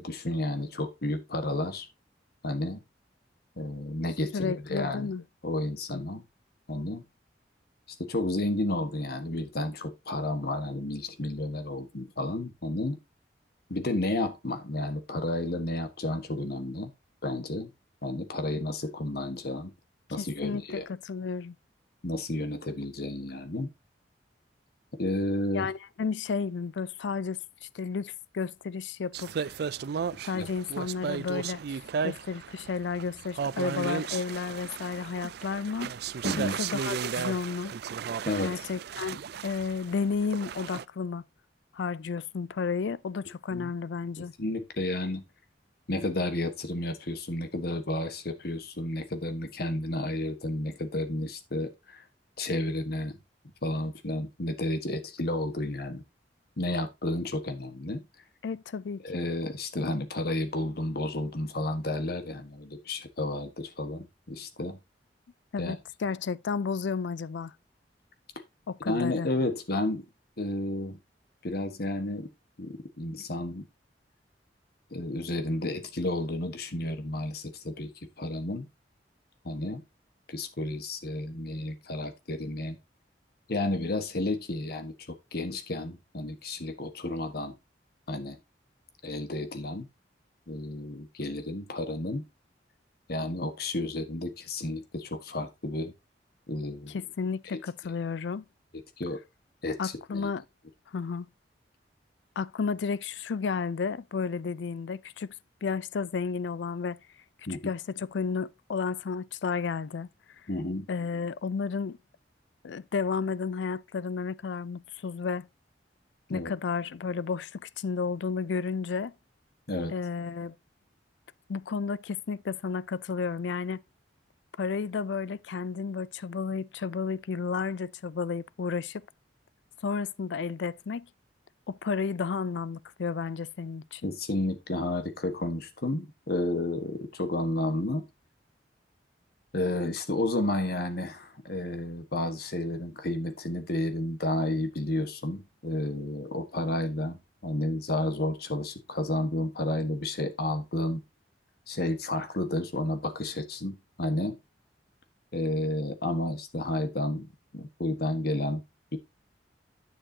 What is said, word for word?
Düşün yani çok büyük paralar hani e, ne getirirdi Sürekli değil yani mi? o insana. Hani işte çok zengin oldu yani birden çok param var hani mil- milyoner oldum falan. Hani bir de ne yapma yani parayla ne yapacağın çok önemli bence. Yani parayı nasıl kullanacağın, nasıl Kesinlikle yöne katılıyorum. nasıl yönetebileceğin yani. Ee, Yani hem şey mi böyle sadece işte lüks gösteriş yapıp thirty-first of March, yeah, sadece West Bay, insanlara Dorset, böyle U K. gösterişli şeyler, gösterişli Harbour arabalar, Ambulance. evler vesaire hayatlar mı? Uh, some steps Yoksa daha leading down vizyonlu, into the harbour. evet. gerçekten e, deneyim odaklı mı harcıyorsun parayı? O da çok önemli bence. Kesinlikle yani ne kadar yatırım yapıyorsun, ne kadar bağış yapıyorsun, ne kadarını kendine ayırdın, ne kadarını işte çevrene falan filan ne derece etkili oldun yani. Ne yaptığın çok önemli. Evet tabii ki. Ee, işte hani parayı buldun, bozuldun falan derler yani öyle bir şaka vardır falan işte. Yani, Evet gerçekten bozuyor mu acaba o yani kadarı? evet ben e, biraz yani e, insan e, üzerinde etkili olduğunu düşünüyorum maalesef tabii ki paranın. Hani psikolojisini, karakterini yani biraz hele ki yani çok gençken hani kişilik oturmadan hani elde edilen e, gelirin, paranın yani o kişi üzerinde kesinlikle çok farklı bir e, Kesinlikle etki, katılıyorum. etki edecek. Aklıma hı hı. Aklıma direkt şu geldi böyle dediğinde küçük bir yaşta zengin olan ve Hı küçük hı, yaşta çok ünlü olan sanatçılar geldi. hı hı, Ee, onların e, devam eden hayatlarında ne kadar mutsuz ve ne evet, kadar böyle boşluk içinde olduğunu görünce evet, e, bu konuda kesinlikle sana katılıyorum. Yani parayı da böyle kendin böyle çabalayıp çabalayıp yıllarca çabalayıp uğraşıp sonrasında elde etmek o parayı daha anlamlı kılıyor bence senin için. kesinlikle harika konuştun. Ee, çok anlamlı. Ee, işte o zaman yani e, bazı şeylerin kıymetini, değerini daha iyi biliyorsun. Ee, o parayla hani zar zor çalışıp kazandığın parayla bir şey aldığın şey farklıdır. Ona bakış açın. Hani e, ama işte haydan, huydan gelen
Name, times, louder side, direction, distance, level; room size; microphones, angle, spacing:
voice 1, 0.0-1.9 2.4-2.8 3.6-5.1 5.4-6.2 6.7-7.0 8.0-13.0 13.7-16.9 17.2-17.7 18.0-19.7 20.1-20.8 22.0-23.7 25.0-25.7 30.3-30.4 36.2-36.6 38.3-38.6 43.5-43.7 44.4-45.2 45.9-52.0 52.4-53.1 53.6-56.0 56.6-58.0 59.0-64.8 65.6-65.7 68.8-70.0 70.4-71.0 71.4-72.3 72.6-73.7 74.9-77.9 78.2-78.7 79.4-79.8 80.3-82.8 83.5-84.9 85.3-87.5 88.1-88.4 89.0-89.9 90.5-92.2 93.1-95.9 96.5-97.0 99.0-99.2 99.6-100.3 107.5-107.7 110.5-110.9 116.3-116.5 119.7-119.9 134.0-138.0 139.5-151.0 151.7-154.4 155.3-158.6 158.9-159.0, left 1 dB, 60° left, 1.5 m, -31 dB
voice 2, 4.3-5.2 5.9-6.0 20.2-21.6 25.5-29.3 30.3-31.6 32.0-35.9 36.4-37.7 38.4-41.2 41.7-44.3 58.4-59.0 65.5-67.5 68.7-69.3 96.9-98.4 99.8-100.4 100.9-101.3 102.4-105.3 105.6-107.0 107.6-110.1 110.9-112.0 112.6-115.5 116.3-119.1 119.9-120.6 121.5-123.8 124.6-129.0 129.8-131.1 131.7-134.1, left 5 dB, 85° left, 0.4 m, -32 dB
sound 1, 29.1-40.8, right 6 dB, 65° right, 0.4 m, -35 dB
10.0 x 6.6 x 2.8 m
head